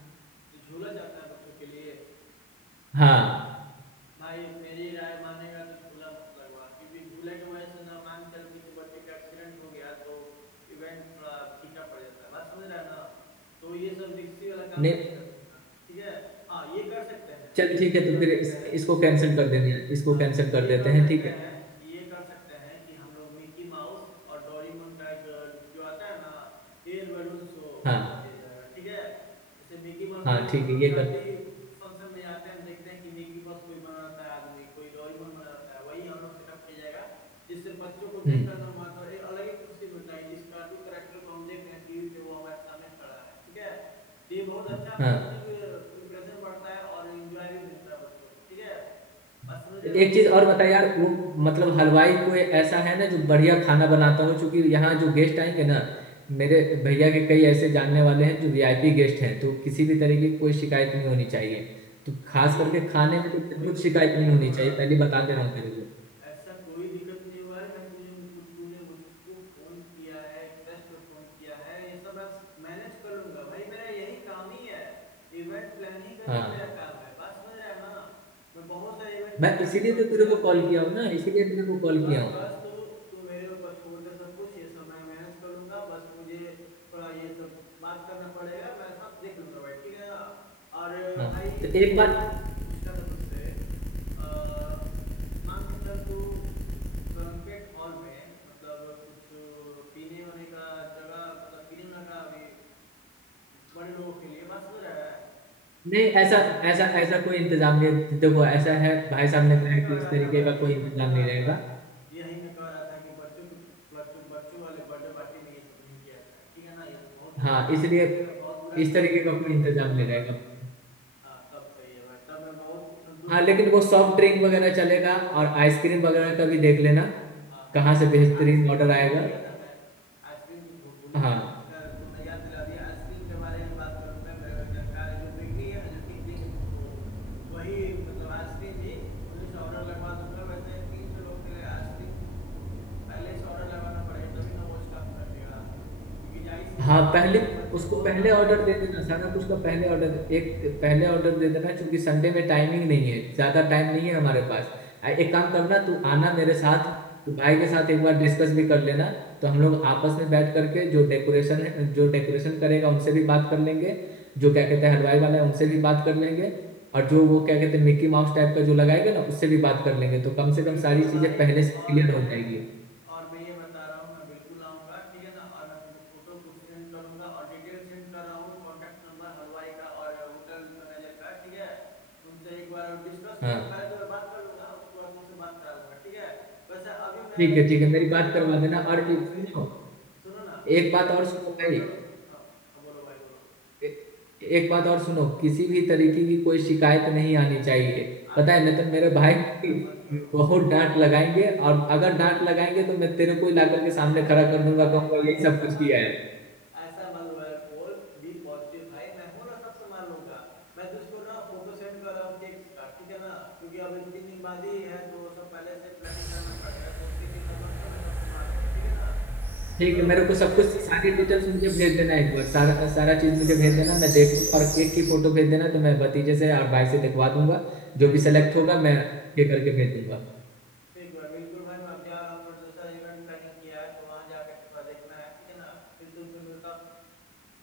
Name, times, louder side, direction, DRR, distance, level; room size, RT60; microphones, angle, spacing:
voice 1, 0.5-2.0 4.2-10.3 10.7-13.1 13.6-15.6 15.9-17.5 17.9-18.7 20.1-26.5 26.8-29.1 29.7-31.4 31.8-37.1 37.5-43.8 44.3-48.9 49.5-50.2 62.2-64.8 66.2-69.0 69.3-75.0 75.3-78.1 78.5-81.0 82.0-86.6 86.9-90.3 90.7-92.1 92.7-93.6 94.2-94.9 95.4-96.5 97.0-102.6 103.5-105.2 106.1-107.0 108.6-111.6 112.1-120.2 120.5-120.6 121.2-123.3 127.5-127.8 128.1-129.8 130.2-136.9 137.5-142.4 143.1-145.7 146.2-148.9 155.6-156.4 170.6-172.6 173.0-181.8 182.2-186.4 186.7-189.5 190.2-190.7 191.0-192.4 192.7-193.4 198.3-199.3 199.6-200.3 203.9-206.1 206.7-210.5 210.8-219.1 219.9-221.4 223.1-223.8 227.8-228.8 230.9-236.7, equal, 75° left, 1 dB, 4.0 m, -40 dB
voice 2, 2.9-3.4 14.8-15.0 17.6-21.2 27.8-28.1 30.2-31.1 38.3-38.5 45.0-45.2 49.8-61.7 62.1-65.9 76.3-76.5 79.4-82.3 91.2-91.3 91.7-92.2 105.8-111.6 117.4-118.2 118.8-120.4 123.3-127.2 127.7-129.3 131.1-131.5 146.8-157.0 157.3-166.6 166.9-172.7 183.4-183.7 187.4-189.7 190.7-191.3 191.6-191.9 193.8-194.0 194.4-206.1 219.8-229.1 229.4-230.2, right 2 dB, 50° right, 5 dB, 1.1 m, -21 dB
sound 1, 91.3-97.3, equal, 5° left, 3.6 m, -33 dB
sound 2, 131.8-151.1, equal, 30° right, 4.2 m, -37 dB
sound 3, 216.0-225.2, right 1 dB, 10° right, 1.2 m, -32 dB
28.5 x 14.5 x 6.5 m, 1.1 s
head